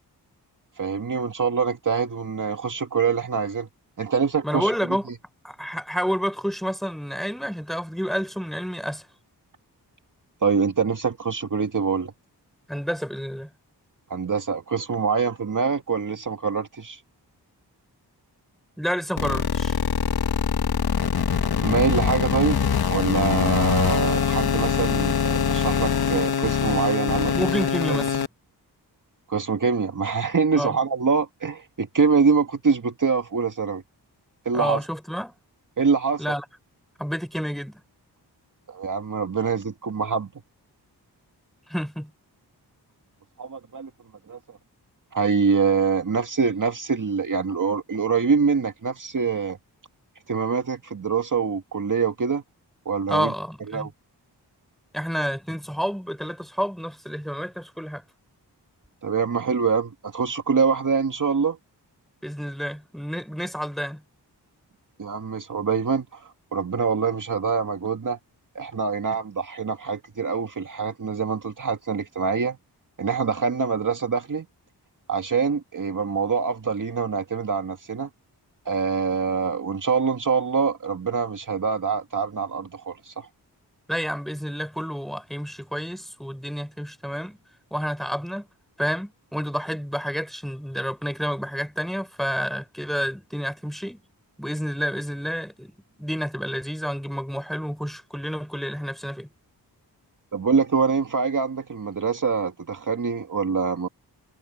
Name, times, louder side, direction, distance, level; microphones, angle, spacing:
voice 1, 0.8-3.7 4.0-4.7 10.4-12.1 14.1-17.0 21.6-22.6 22.9-27.3 27.9-28.0 29.3-33.8 34.5-34.8 35.8-36.2 38.7-40.3 43.4-43.9 44.3-44.4 45.1-49.6 50.3-52.4 52.9-53.3 53.7-53.9 59.0-61.6 65.0-68.2 68.6-72.6 73.0-74.5 75.1-78.1 78.7-83.3 100.3-103.9, right 5 dB, 50° right, 2.0 m, -24 dB
voice 2, 4.4-5.0 5.4-9.0 12.7-13.5 18.8-19.7 27.3-28.2 30.5-30.8 34.5-35.3 36.2-36.4 37.0-37.8 41.7-42.1 53.1-53.9 54.9-58.0 62.2-64.0 83.9-87.4 87.7-88.5 88.8-94.0 94.4-95.7 96.0-99.3, equal, ahead, 6.5 m, -29 dB
sound 1, 19.2-28.3, left 7 dB, 65° left, 1.3 m, -23 dB
cardioid pair, 70°, 41 cm